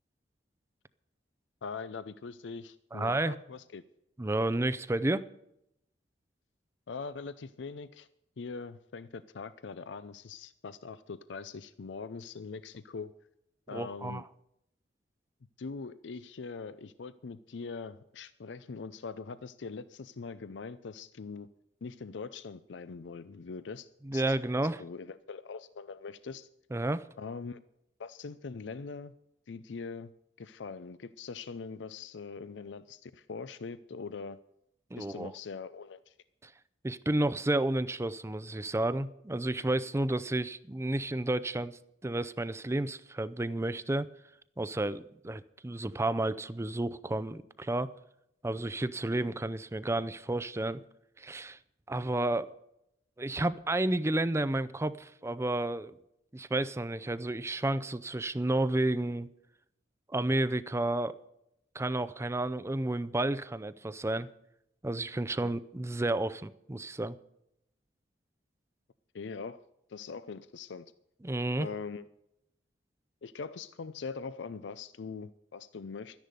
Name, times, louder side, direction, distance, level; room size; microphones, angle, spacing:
voice 1, 1.6-3.8 6.9-8.1 8.4-13.1 13.7-14.2 15.6-21.5 21.8-26.5 27.2-27.6 28.0-29.1 29.5-30.1 30.4-34.4 35.0-36.1 65.4-65.5 69.1-69.6 69.9-70.9 71.6-72.1 73.2-76.2, left 4 dB, 80° left, 0.5 m, -42 dB
voice 2, 2.9-3.3 4.2-5.3 13.7-14.2 24.0-24.8 26.7-27.1 34.9-35.3 36.4-36.5 36.8-44.1 44.6-47.9 48.4-50.8 51.2-51.6 51.9-52.5 53.2-56.0 56.3-59.3 60.1-61.2 61.7-64.3 64.8-67.2 71.2-71.7, right 2 dB, 15° right, 0.5 m, -31 dB
12.5 x 10.5 x 6.7 m
head